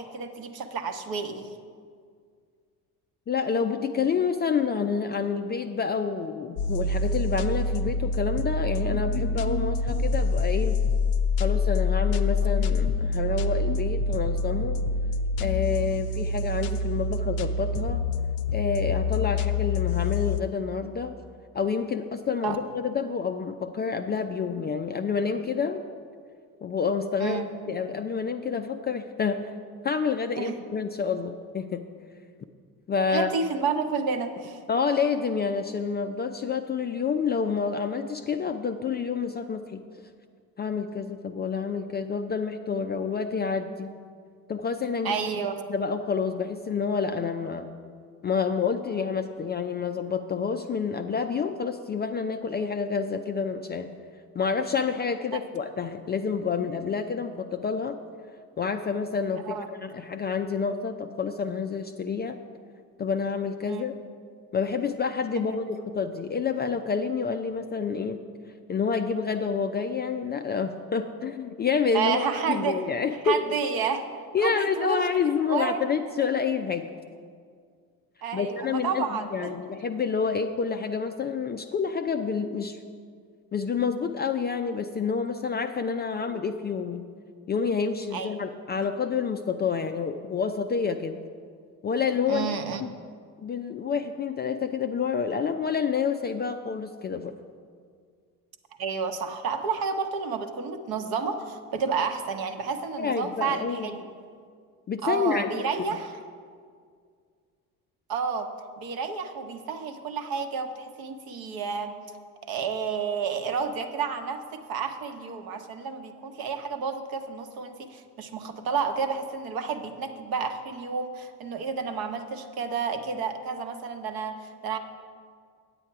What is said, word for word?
كده تيجي بشكل عشوائي. لا لو بتتكلمي مثلا عن عن البيت بقى و- والحاجات اللي بعملها في البيت والكلام ده، يعني انا بحب اول ما اصحى كده ابقى ايه، خلاص انا هعمل مثلا، هروق البيت وانظمه. آه في حاجة عندي في المطبخ هظبطها. آه هطلع الحاجة اللي هعملها الغدا النهاردة، او يمكن اصلا موضوع اه. الغدا ده ببقى مفكرة قبلها بيوم، يعني قبل ما انام كده وببقى مستغربة امم. نفسي أوي. قبل ما انام كده افكر هعمل غدا ايه بكره ان شاء الله. ف اللي بتيجي في دماغنا كلنا. اه لازم، يعني عشان ما افضلش بقى طول اليوم، لو ما عملتش كده افضل طول اليوم من ساعة ما صحيت هعمل كذا، طب ولا هعمل كذا، وافضل محتارة والوقت يعدي. طب خلاص احنا نجيب ايوه. ده بقى وخلاص، بحس ان هو لا انا ما ما ما قلت يعني ما است- يعني ما ظبطتهاش من قبلها بيوم، خلاص يبقى احنا ناكل اي حاجة جاهزة كده. انا مش عارف، ما اعرفش اعمل حاجة كده في وقتها، لازم ابقى من قبلها كده مخططة لها، وعارفة مثلا لو في اه. حاجة حاجة عندي ناقصة، طب خلاص انا هنزل اشتريها، طب انا هعمل كذا. امم. ما بحبش بقى حد يبوظ فهمك. الخطط دي، الا بقى لو كلمني وقال لي مثلا ايه ان هو هيجيب غدا وهو جاي، يعني لا لا. يعمل اللي هو آه حد عايزه يعني. هدية. يعمل اللي هو هديتهوش. عايزه، ما بعتمدش ولا اي حاجه. بس انا ايوه من الناس دي، طبعا. يعني بحب اللي هو ايه كل حاجه، مثلا مش كل حاجه بال... مش مش بالمظبوط قوي يعني، بس ان هو مثلا عارفه ان انا هعمل ايه في يومي، يومي هيمشي ازاي ايوه. على على قدر المستطاع، يعني وسطيه كده، ولا اللي هو امم. بالواحد اتنين تلاته كده بالورقه والقلم، ولا ان هي سايباها خالص كده برضه. ايوه صح. لا كل حاجه برضو لما بتكون متنظمه بتبقى احسن، يعني بحس ان النظام قاعد بقى فعلا اه، حلو. بتسهل اه عليك كده. بيريح. اه بيريح وبيسهل كل حاجه، وبتحسي ان انتي آه، آه، راضيه كده عن نفسك في اخر اليوم، عشان لما بيكون في اي حاجه باظت كده في النص وانتي مش مخططه لها او كده، بحس ان الواحد بيتنكد بقى اخر اليوم، انه ايه ده، ده انا ما عملتش كده كده كذا مثلا، ده انا ده انا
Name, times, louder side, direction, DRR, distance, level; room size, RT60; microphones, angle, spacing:
voice 1, 0.0-1.5 22.4-22.6 27.2-27.5 30.4-30.6 33.1-34.6 45.0-45.6 55.3-55.4 59.4-59.7 63.7-63.9 65.3-65.6 71.9-72.8 73.2-75.1 75.5-75.8 78.2-79.6 88.1-88.4 92.3-92.8 98.8-104.1 105.0-106.2 108.1-108.5 108.8-112.0 112.5-124.8, right 5 dB, 50° right, 7 dB, 1.0 m, -30 dB
voice 2, 3.3-10.8 11.4-14.8 15.4-18.0 18.5-21.2 21.5-25.8 26.6-29.5 29.8-31.9 32.9-33.3 34.7-39.8 40.6-43.9 44.5-45.2 45.7-47.7 48.2-53.9 54.3-58.0 58.6-62.4 63.0-63.9 64.5-68.2 68.7-72.2 72.5-73.4 74.3-76.9 78.3-82.8 83.5-87.1 87.5-91.2 91.8-92.9 93.4-97.3 103.0-103.9 104.9-105.6, left 6 dB, 25° left, 7 dB, 0.4 m, -28 dB
sound 1, 6.6-20.4, left 3 dB, 55° left, 0.7 m, -26 dB
9.1 x 8.4 x 4.7 m, 2.1 s
hypercardioid pair, 55°, 46 cm